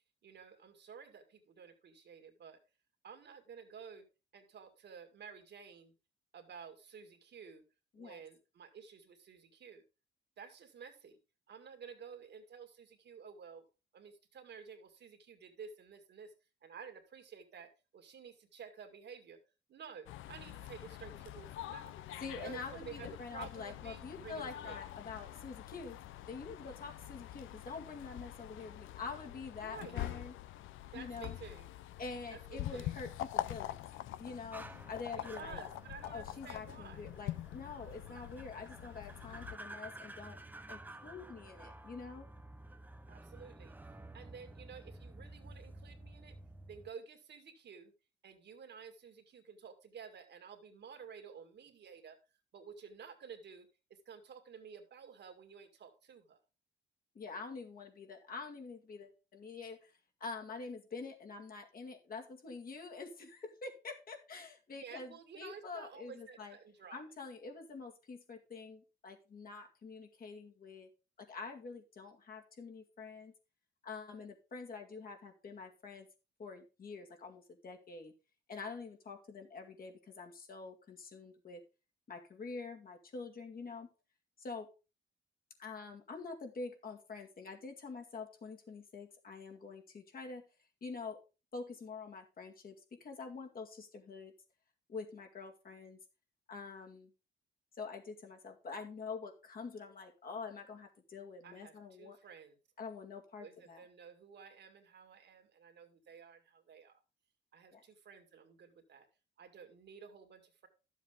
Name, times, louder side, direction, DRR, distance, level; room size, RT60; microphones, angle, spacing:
voice 1, 0.2-2.6 3.0-4.1 4.3-5.9 6.3-7.6 8.0-9.8 10.4-11.2 11.5-13.7 13.9-16.3 16.6-19.4 19.7-22.0 22.3-24.8 29.5-30.0 30.9-31.7 32.3-32.9 35.2-37.1 43.1-43.8 44.1-46.4 46.7-47.9 48.2-52.2 52.5-53.7 54.1-56.4 64.7-67.0 101.4-102.6 103.4-106.9 107.5-109.1 109.4-110.7, right 6 dB, 60° right, 7 dB, 2.0 m, -52 dB
sound 1, 20.1-39.6, left 13 dB, 85° left, 0.6 m, -45 dB
voice 2, 22.2-26.0 26.3-30.3 30.9-31.4 32.0-33.8 34.2-35.6 36.1-40.4 40.7-42.3 57.1-66.6 66.9-70.9 71.2-73.3 73.8-76.1 76.4-78.1 78.5-81.6 82.1-83.9 84.4-84.7 85.6-90.4 90.8-91.2 91.5-94.3 94.9-96.0 96.5-97.1 97.7-102.2 102.8-103.8 107.7-107.8, left 4 dB, 45° left, 3 dB, 2.1 m, -46 dB
sound 2, 34.5-46.9, right 2 dB, 10° right, 0.8 m, -52 dB
11.5 x 7.4 x 3.7 m, 0.31 s
cardioid pair, 90°, 20 cm